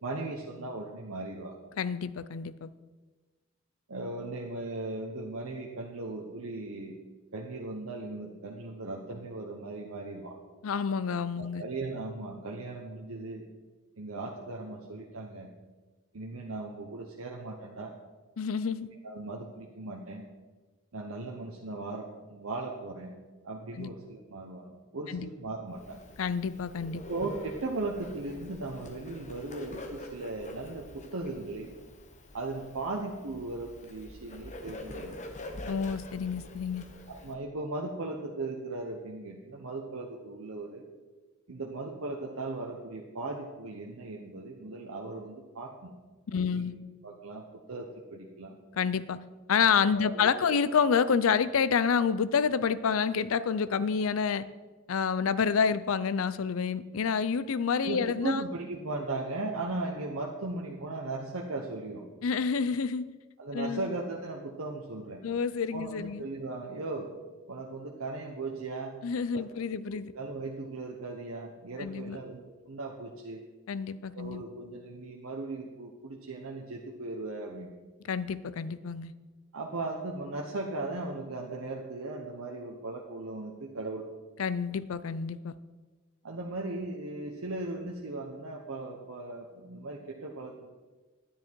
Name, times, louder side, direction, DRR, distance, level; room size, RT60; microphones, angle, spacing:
voice 1, 0.0-1.6 3.9-6.9 7.3-10.4 11.4-13.4 14.0-15.5 16.1-17.9 19.0-20.2 20.9-23.1 23.4-26.0 27.1-31.7 32.3-35.2 37.1-40.8 41.5-45.9 46.3-46.6 47.0-48.6 49.9-50.6 57.8-62.0 63.4-65.2 65.7-67.1 67.5-68.9 69.3-69.4 69.7-73.4 74.2-77.7 79.5-84.0 86.2-90.7, right 2 dB, 90° right, -1 dB, 1.0 m, -38 dB
voice 2, 1.8-2.7 10.6-11.6 18.4-18.9 23.8-23.9 25.1-25.3 26.2-27.0 35.7-36.8 46.3-46.7 48.8-49.2 49.5-54.4 54.9-58.4 62.2-63.1 63.5-63.8 65.2-66.2 69.0-70.1 71.8-72.2 73.7-74.4 78.1-79.1 84.4-85.5, left 6 dB, 85° left, 16 dB, 0.5 m, -28 dB
Bird, 25.7-37.3, left 1 dB, 35° left, 1.1 m, -45 dB
10.5 x 9.7 x 4.6 m, 1.3 s
head